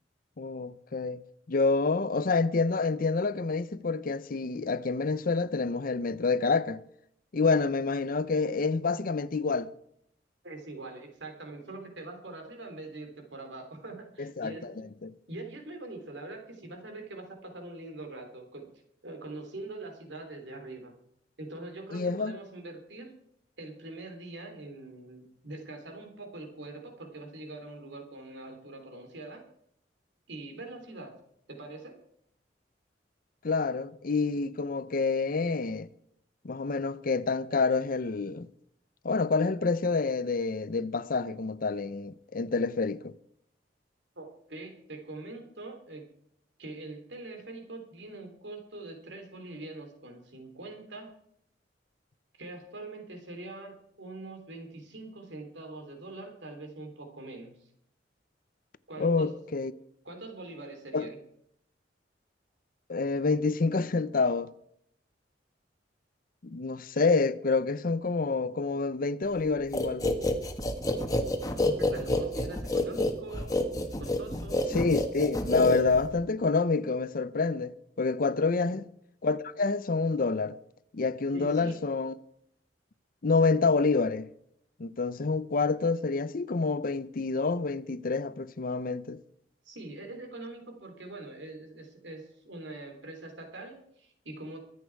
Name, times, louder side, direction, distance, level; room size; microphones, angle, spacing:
voice 1, 0.4-1.2 1.5-6.8 7.3-9.7 14.2-14.7 15.0-15.1 21.9-22.3 33.4-35.9 36.4-38.5 39.0-43.1 59.0-59.7 60.9-61.1 62.9-64.5 66.4-70.1 74.7-78.8 79.2-80.6 80.9-82.1 83.2-84.3 84.8-89.2, left 4 dB, 50° left, 0.6 m, -28 dB
voice 2, 10.4-14.8 15.3-18.7 19.0-20.9 21.4-23.1 23.6-29.4 30.3-31.1 31.5-32.0 44.1-46.0 46.6-51.1 52.4-57.7 58.9-59.3 60.0-61.2 71.6-73.5 74.0-74.7 78.6-78.8 81.3-81.8 89.6-94.6, right 2 dB, 75° right, 3.2 m, -43 dB
sound 1, 69.7-76.2, left 1 dB, 20° left, 1.5 m, -28 dB
23.5 x 8.5 x 4.6 m
head